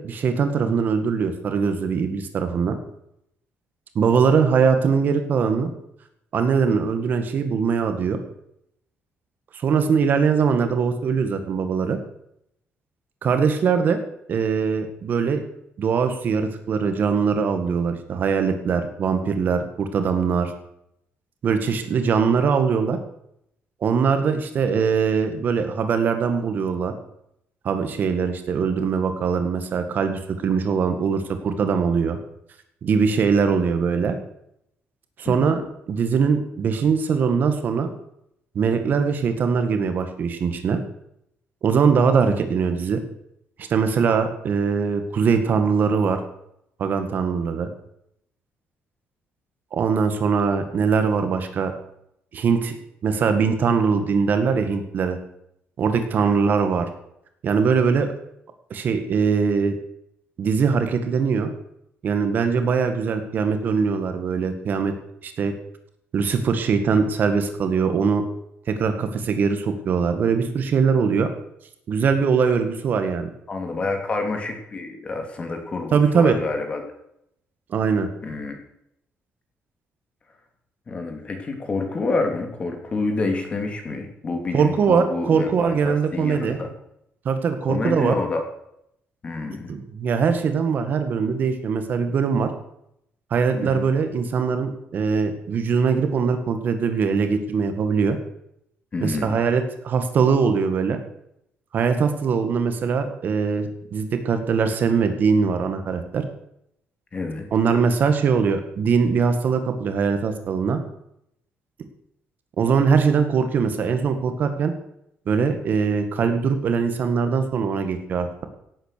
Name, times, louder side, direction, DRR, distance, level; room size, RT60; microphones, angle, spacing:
voice 1, 0.0-2.8 3.9-5.7 6.3-8.2 9.5-12.0 13.2-14.0 14.3-15.4 15.8-20.5 21.4-23.0 23.8-26.9 27.6-32.2 32.8-34.2 35.2-35.6 35.9-37.9 38.5-40.8 41.6-43.0 43.6-46.2 46.8-47.7 49.7-51.7 52.3-52.7 53.0-55.2 55.8-56.8 57.4-58.1 58.7-59.7 60.4-61.5 62.0-64.9 65.2-65.5 66.1-68.2 68.7-71.3 71.9-73.3 75.9-76.4 77.7-78.1 84.5-86.6 87.2-88.1 89.7-92.5 93.3-98.2 99.0-101.0 101.7-106.2 107.5-110.8 112.6-114.7 115.2-118.4, right 5 dB, 45° right, 7 dB, 1.8 m, -21 dB
voice 2, 35.2-35.6 56.2-56.3 73.5-76.8 78.2-78.6 80.9-86.7 87.7-88.4 89.2-89.7 93.6-93.8 98.9-99.4 107.1-107.5, left 3 dB, 30° left, 4 dB, 2.8 m, -28 dB
17.0 x 8.8 x 6.7 m, 0.78 s
cardioid pair, 160°, 4 cm